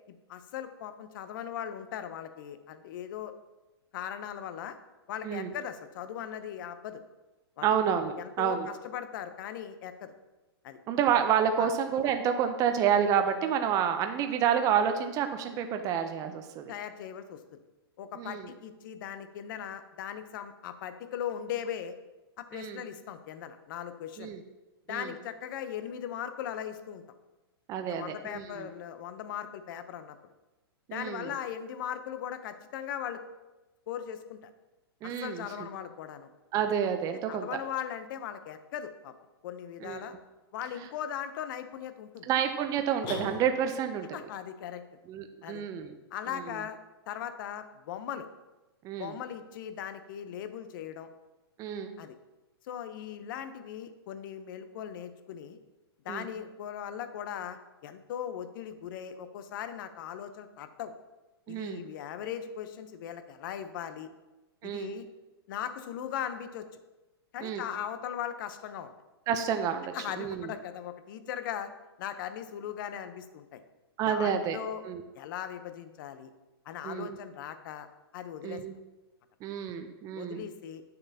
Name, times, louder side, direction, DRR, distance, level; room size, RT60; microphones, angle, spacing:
voice 1, 0.1-3.3 3.9-4.8 5.1-7.0 7.6-7.7 8.2-10.1 10.6-10.8 11.6-11.7 16.7-17.6 18.0-21.9 22.4-24.4 24.9-27.0 27.8-30.2 30.9-33.2 33.9-34.5 35.0-36.3 37.3-39.1 39.4-40.1 40.5-42.3 44.1-44.8 45.4-45.6 46.1-46.8 47.1-48.3 49.0-51.1 52.0-52.2 52.7-55.6 56.0-60.9 61.5-64.1 64.6-65.1 65.5-66.8 67.3-68.9 69.9-71.7 72.0-73.6 74.1-74.8 75.2-76.3 76.6-77.9 78.1-78.6 80.2-80.8, left 9 dB, 55° left, 10 dB, 0.7 m, -39 dB
voice 2, 7.6-8.7 10.9-16.7 18.2-18.5 22.5-22.8 24.2-24.4 24.9-25.1 27.7-28.7 30.9-31.3 35.0-35.4 36.5-37.5 39.8-40.0 42.3-44.1 45.1-45.9 46.3-46.4 48.8-49.1 51.6-52.0 56.1-56.3 61.5-61.8 64.6-64.9 67.4-67.6 69.3-70.5 74.0-74.6 74.9-75.0 76.8-77.2 78.4-78.7 79.4-80.5, right 8 dB, 25° right, 7 dB, 0.5 m, -29 dB
sound 1, 43.0-43.9, left 3 dB, 35° left, 1.4 m, -38 dB
8.4 x 6.7 x 2.8 m, 1.1 s
hypercardioid pair, 135°, 13 cm